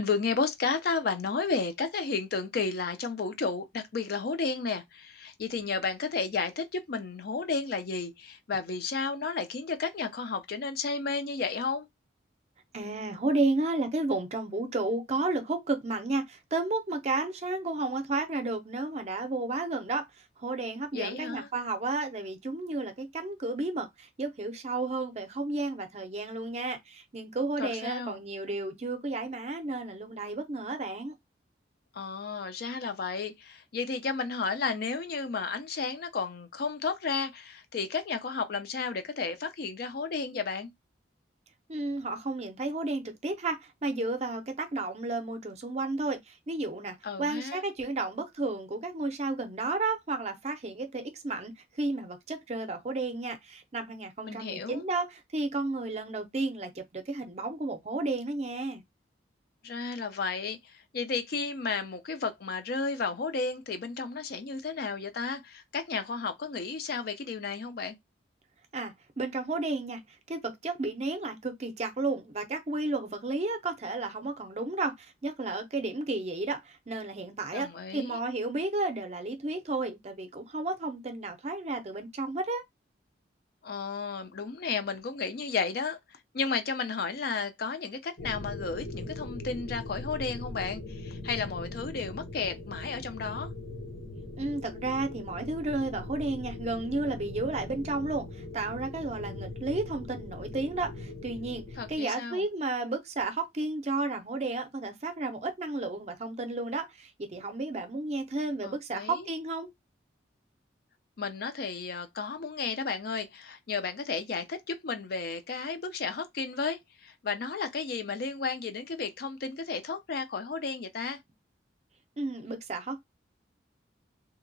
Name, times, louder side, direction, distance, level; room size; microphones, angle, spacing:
voice 1, 0.0-11.9 20.9-21.5 27.6-28.2 31.9-40.7 47.0-47.6 54.2-54.8 59.6-68.0 77.5-78.2 83.6-93.5 101.8-102.5 108.6-109.3 111.2-121.2, left 4 dB, 55° left, 0.4 m, -33 dB
voice 2, 12.7-20.0 20.4-31.2 41.7-58.8 68.7-70.0 70.3-77.7 77.9-82.6 94.4-109.7 122.2-123.0, right 2 dB, 35° right, 0.5 m, -32 dB
sound 1, 88.2-102.0, left 2 dB, 75° left, 0.9 m, -40 dB
2.8 x 2.2 x 2.6 m
head